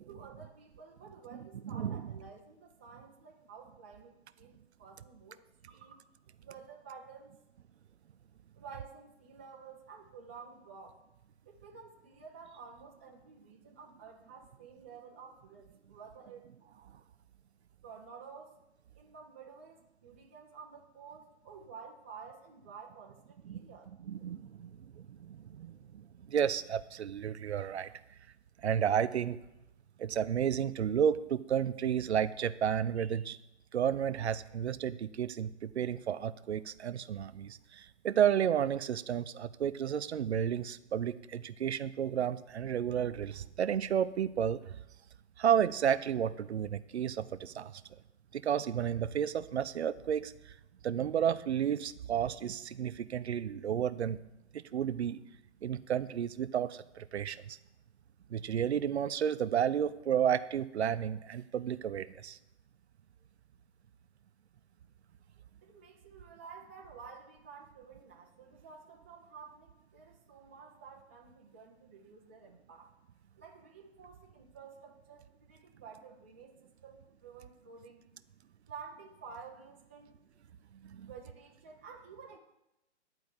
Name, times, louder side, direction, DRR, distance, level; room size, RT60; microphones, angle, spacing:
voice 1, 0.1-6.0 6.4-7.3 8.6-11.0 11.5-16.5 17.8-18.6 18.9-23.8 65.6-72.9 73.4-78.0 78.7-80.1 81.1-82.4, right 5 dB, 10° right, -2 dB, 0.4 m, -51 dB
voice 2, 1.7-2.0 23.4-23.6 24.1-27.9 28.6-29.4 30.0-33.4 33.7-44.6 45.4-47.8 48.3-50.5 50.8-54.2 54.5-55.2 55.6-57.6 58.3-62.4 80.8-81.1, right 9 dB, 65° right, 14 dB, 0.6 m, -32 dB
10.5 x 4.7 x 8.0 m, 0.91 s
hypercardioid pair, 145°, 35 cm